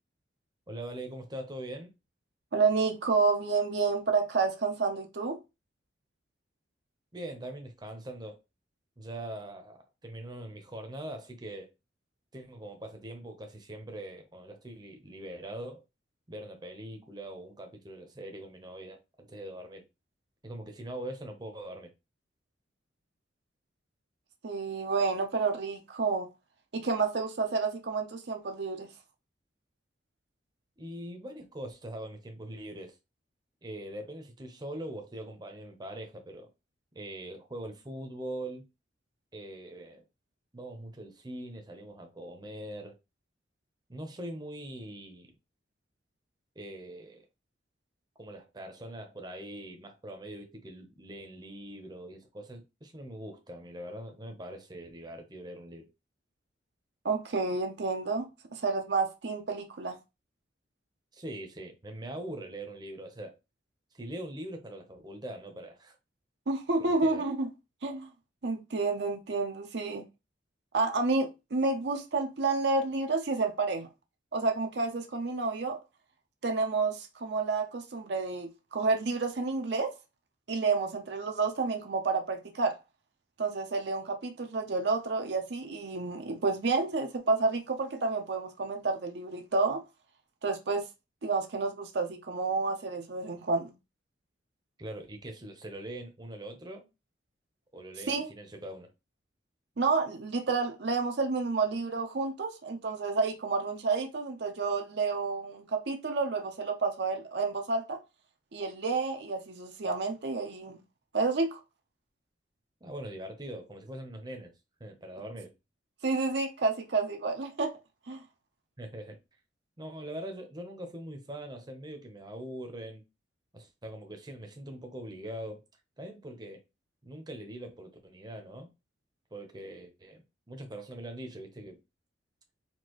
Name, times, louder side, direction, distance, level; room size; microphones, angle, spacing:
voice 1, 0.7-1.9 7.1-8.4 9.0-11.7 12.3-15.8 16.3-19.8 20.4-21.9 30.8-33.0 33.6-36.5 36.9-38.6 39.3-40.0 40.5-42.9 43.9-45.3 46.6-47.2 48.2-55.9 61.1-63.4 63.9-66.0 66.8-67.2 94.8-96.9 97.7-98.9 112.8-114.5 114.8-115.5 118.8-119.2 119.8-123.0 123.5-125.6 126.0-126.6 127.0-128.7 129.3-130.2 130.5-131.8, right 1 dB, 25° right, 0.8 m, -42 dB
voice 2, 2.5-5.4 24.4-26.3 26.7-28.9 57.0-60.0 66.5-67.5 67.8-68.1 68.4-70.0 70.7-73.9 74.3-75.8 76.4-79.9 80.5-82.8 83.4-89.8 90.4-90.9 91.2-93.7 98.1-98.3 99.8-108.0 108.5-110.8 111.1-111.6 116.0-117.7 118.1-118.2, right 4 dB, 65° right, 0.6 m, -30 dB
4.4 x 2.7 x 3.0 m
head